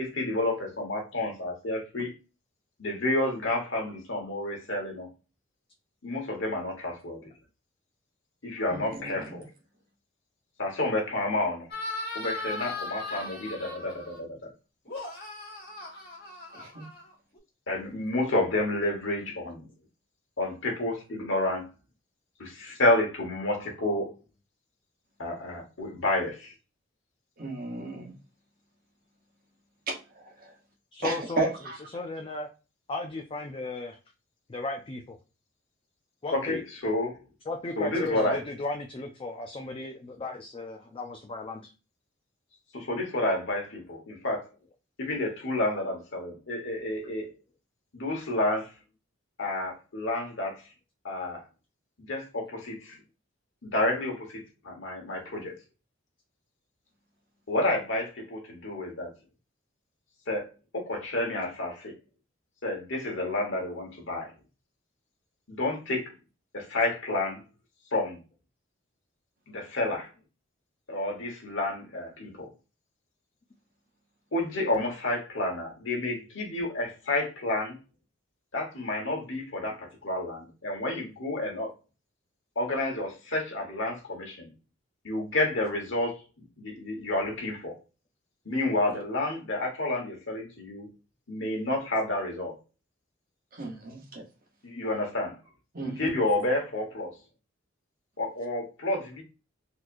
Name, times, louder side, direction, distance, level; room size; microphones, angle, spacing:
voice 1, 0.0-2.1 2.8-5.1 6.0-7.3 8.4-9.5 10.6-11.7 12.1-14.4 17.7-19.6 20.4-21.7 22.4-24.1 25.2-26.5 36.3-37.2 37.8-38.4 42.7-44.5 45.0-47.3 47.9-48.7 49.4-50.6 51.0-51.4 52.1-53.0 53.6-55.6 57.5-59.1 60.3-60.5 60.7-62.0 62.6-64.3 65.5-66.1 66.5-67.4 67.9-68.2 69.5-70.1 70.9-72.5 74.3-77.8 78.5-81.7 82.5-84.5 85.0-87.8 88.4-90.9 91.3-92.6 94.6-95.3 95.8-97.2 98.2-99.2, left 2 dB, 70° left, 1.4 m, -30 dB
voice 2, 8.7-9.1 16.5-16.8 27.4-28.1 29.9-30.5 31.0-31.8 93.5-94.2 95.7-96.1, right 2 dB, 50° right, 1.0 m, -34 dB
sound 1, 11.7-14.2 14.8-17.4, left 2 dB, 55° left, 1.6 m, -38 dB
voice 3, 30.9-31.5 31.9-32.5 32.9-34.0 34.5-35.2 36.2-36.6 37.5-41.7, left 2 dB, 25° left, 0.4 m, -35 dB
4.1 x 2.9 x 2.6 m
head